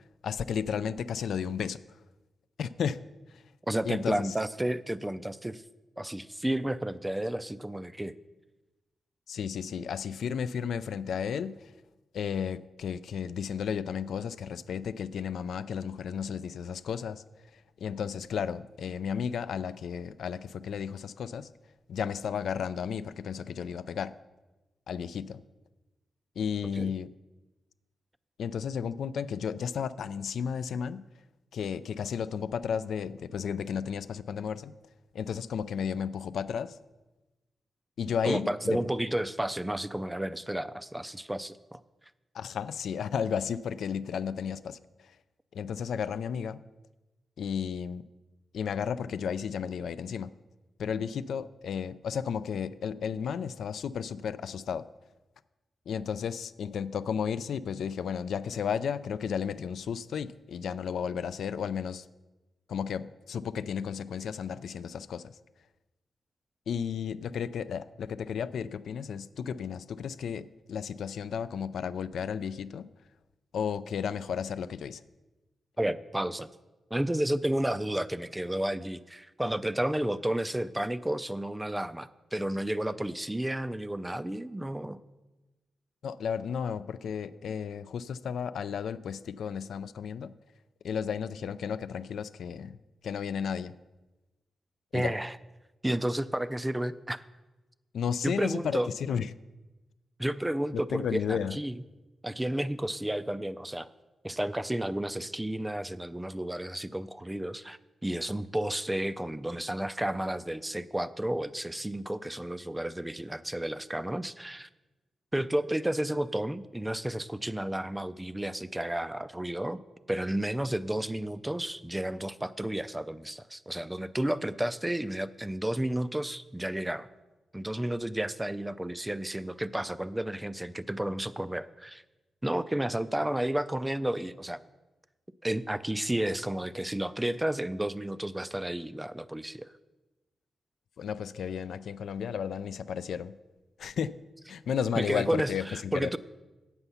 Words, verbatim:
hasta que literalmente casi le di un beso. O sea, Y te entonces, plantaste, te plantaste así firme frente a él, así como de que, sí, sí, sí, así firme, firme frente a él, eh, que, que diciéndole yo también cosas, que respete, que él tiene mamá, que a las mujeres no se les dice esas cosas. Y entonces, claro, eh, mi amiga a la que, a la que fue que le dijo esas cosas, ya me estaba agarrando a mí porque pensó que yo le iba a pegar al viejito. ok, Y, y entonces llegó un punto en que yo ya estaba tan encima de ese man que, que casi lo tumbo para atrás de, de, pues, de, de que no tenía espacio para donde moverse. Entonces como que medio me empujó para atrás y yo como para ahí, hacer un de, poquito de espacio, ¿no? Así como de, a ver, espera, haz, haz espacio, ¿no? ajá, sí, algo así porque literal no tenía espacio. Y entonces agarra a mi amiga y, y me agarra porque yo ahí sí ya me le iba a ir encima. Pero el viejito, eh, o sea, como que el, el man estaba súper, súper asustado. Y entonces intentó como irse y pues yo dije, bueno, ya que se vaya, creo que ya le metí un susto y, y ya no lo voy a volver a hacer, o al menos como que supo que tiene consecuencias andar diciendo esas cosas. Y lo que, que- eh, lo que te quería pedir que opines es, ¿tú qué opinas? ¿Tú crees que la situación daba como para golpear al viejito o que era mejor hacer lo que yo hice? A ver, pausa. Antes de eso tengo una duda que me quedó allí. Cuando apretaron el botón ese de pánico, sonó una alarma, pero no llegó la policía, no llegó nadie, no. No, la verdad, no, porque eh, justo estaba al lado del puestico donde estábamos comiendo y los de ahí nos dijeron que no, que tranquilos, que, que no viene nadie. Y ya. Eh. ¿Y entonces para qué sirve? No Yo sé, no sé para qué pregunto, sirve. yo No pregunto tengo ni porque idea. aquí, aquí en México sí hay también, o sea, están casi en algunas esquinas, en algunos lugares así concurridos, y es un poste con donde están las cámaras del C cuatro o el C cinco, que son los lugares de vigilancia de las cámaras. Pero tú aprietas ese botón y no es que se escuche una alarma audible así que haga ruido, pero en menos de dos minutos llegan dos patrullas a donde estás. O sea, donde tú lo apretaste, inmediat- en dos minutos ya llegaron. En dos minutos ya está ahí la policía diciendo, ¿qué pasa? ¿Cuál es la emergencia? ¿En qué te podemos socorrer? No, que me asaltaron, ahí va corriendo. Y, o sea, en- aquí sí es como de que si lo aprietas, en dos minutos va a estar ahí la, la policía. Bueno, pues qué bien, aquí en Colombia la verdad ni se aparecieron. Menos mal Me quedé igual con eso, porque fue sin porque tú querer.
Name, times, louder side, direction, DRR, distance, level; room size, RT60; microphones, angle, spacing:
voice 1, 0.2-1.8 2.6-3.0 3.3-3.4 3.9-4.3 9.3-11.7 12.1-17.2 17.8-21.5 21.9-24.1 24.9-25.4 26.4-27.1 28.4-31.0 31.5-34.7 35.1-36.8 38.0-38.8 42.3-44.8 45.5-46.6 47.4-48.0 48.5-50.3 50.8-54.9 55.9-62.1 62.7-65.3 66.7-72.9 73.5-75.0 86.0-90.3 90.8-92.8 93.0-93.7 94.9-95.1 97.9-99.3 100.7-101.6 141.0-143.3 143.8-144.1 144.5-146.1, left 7 dB, 80° left, 14 dB, 0.3 m, -33 dB
voice 2, 3.7-5.6 6.0-8.1 26.8-26.9 38.3-41.8 75.8-76.5 76.9-85.0 94.9-95.4 95.8-97.2 98.2-98.9 100.2-101.8 102.2-103.9 104.2-114.7 115.3-119.8 120.1-127.1 127.5-132.0 132.4-134.6 135.4-139.7 145.0-146.2, right 1 dB, 10° right, 15 dB, 0.3 m, -32 dB
8.1 x 8.0 x 5.6 m, 1.1 s
wide cardioid pair, 115°, 0 cm